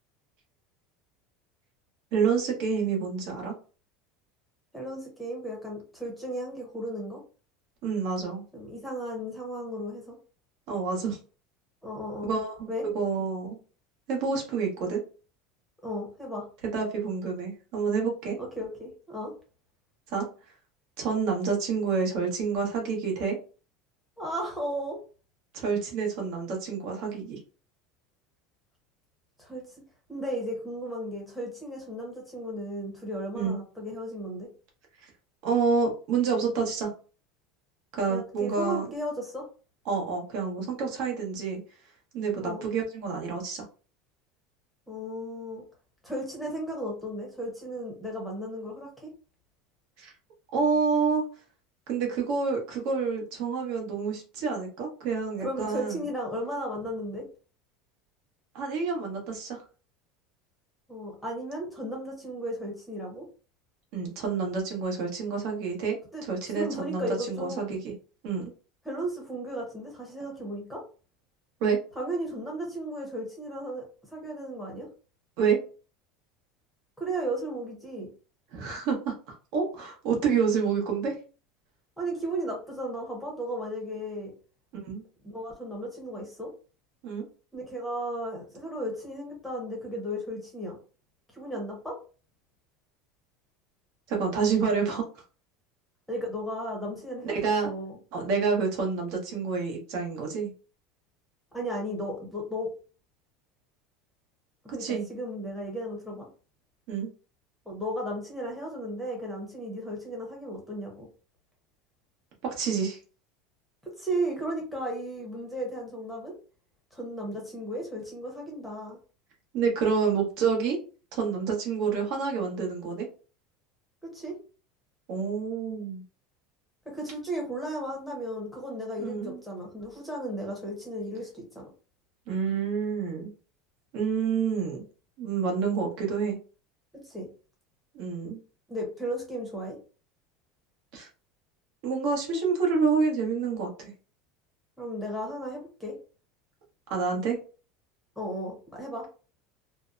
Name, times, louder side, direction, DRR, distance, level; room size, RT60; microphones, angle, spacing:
voice 1, 2.1-3.5 7.8-8.4 10.7-11.2 12.2-12.7 12.9-13.6 14.1-15.0 16.7-18.4 20.1-20.2 21.0-23.4 25.5-27.4 33.3-33.6 35.4-36.9 37.9-38.8 39.9-41.6 42.1-43.6 50.0-50.1 50.5-51.2 51.9-56.0 58.5-59.6 63.9-66.0 66.3-67.9 68.2-68.5 71.6-71.8 75.4-75.6 78.5-81.1 84.7-85.0 87.0-87.2 94.1-95.0 97.2-97.7 98.1-100.5 104.8-105.0 106.9-107.1 112.4-113.0 119.5-120.8 121.1-123.1 125.1-126.0 129.0-129.4 132.3-133.3 133.9-134.8 135.2-136.4 137.9-138.4 140.9-141.1 141.8-143.9 146.9-147.4, right 5 dB, 55° right, 1 dB, 0.9 m, -28 dB
voice 2, 4.7-7.2 8.5-10.2 11.8-12.3 12.7-12.8 15.8-16.5 18.4-19.3 24.2-25.0 29.4-29.6 30.1-34.5 38.1-39.4 42.4-42.6 44.9-45.6 46.0-49.1 55.4-57.2 60.9-63.3 66.1-67.8 68.8-70.8 72.0-74.9 77.0-78.1 82.0-84.3 85.2-86.5 87.5-90.8 91.3-92.0 96.1-97.4 97.6-98.0 101.5-102.7 104.6-106.3 107.7-111.1 114.0-116.3 116.9-119.0 124.0-124.4 126.9-131.7 137.0-137.3 138.7-139.8 144.8-146.0 148.2-149.0, equal, ahead, -1 dB, 0.8 m, -35 dB
2.7 x 2.0 x 2.4 m, 0.36 s
cardioid pair, 160°, 0 cm